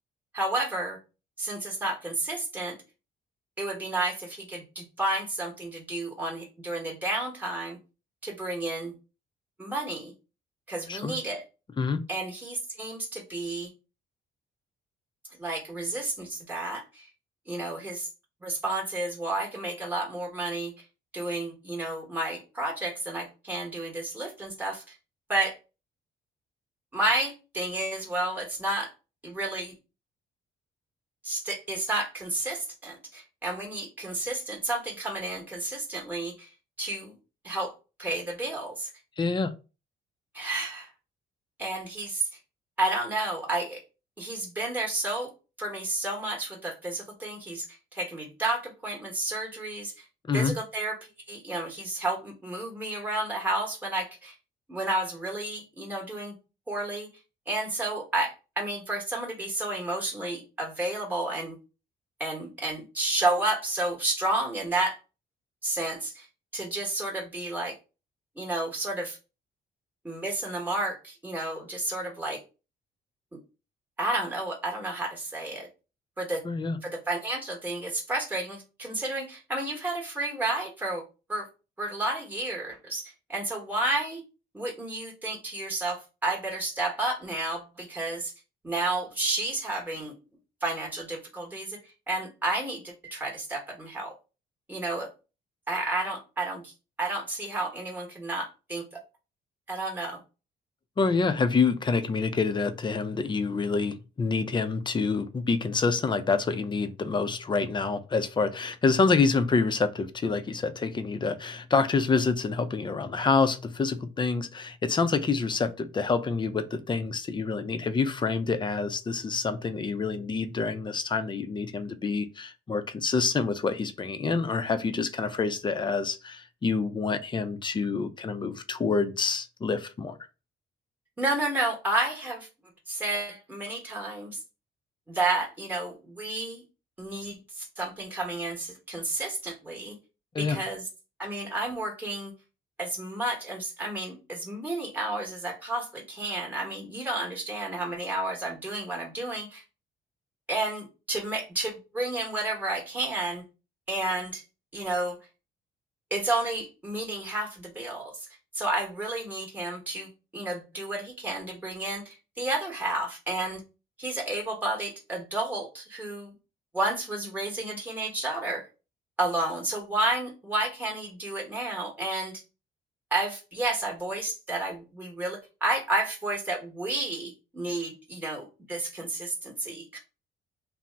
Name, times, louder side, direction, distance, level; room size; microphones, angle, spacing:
voice 1, 0.3-1.0 1.4-2.8 3.6-7.8 8.2-8.9 9.6-10.1 10.7-11.4 12.1-13.7 15.4-17.1 17.5-18.1 18.4-20.7 21.1-24.9 25.3-25.6 26.9-28.9 29.2-29.7 31.2-36.5 36.8-37.2 37.4-37.7 38.0-38.9 40.3-40.9 41.6-42.3 42.8-43.8 44.2-45.3 45.6-50.0 50.3-51.0 51.3-54.3 54.7-56.4 56.7-57.1 57.5-61.6 62.2-65.0 65.6-66.3 66.5-67.7 68.4-69.2 70.0-72.4 74.0-75.7 76.2-76.4 76.8-81.0 81.3-81.5 81.8-84.2 84.5-88.3 88.6-90.1 90.6-91.8 92.1-94.1 94.7-95.1 95.7-96.7 97.0-99.0 99.7-100.2 131.2-132.5 132.9-134.4 135.1-136.6 137.0-139.9 140.4-140.8 141.2-142.3 142.8-149.6 150.5-153.4 153.9-154.4 154.7-155.2 156.1-158.3 158.5-163.6 164.0-166.3 166.7-168.7 169.2-172.4 173.1-180.0, right 2 dB, 10° right, 1.0 m, -31 dB
voice 2, 39.2-39.5 50.3-50.5 76.4-76.8 101.0-130.2 140.3-140.6, left 4 dB, 25° left, 0.4 m, -27 dB
2.7 x 2.0 x 3.3 m
cardioid pair, 90°, 20 cm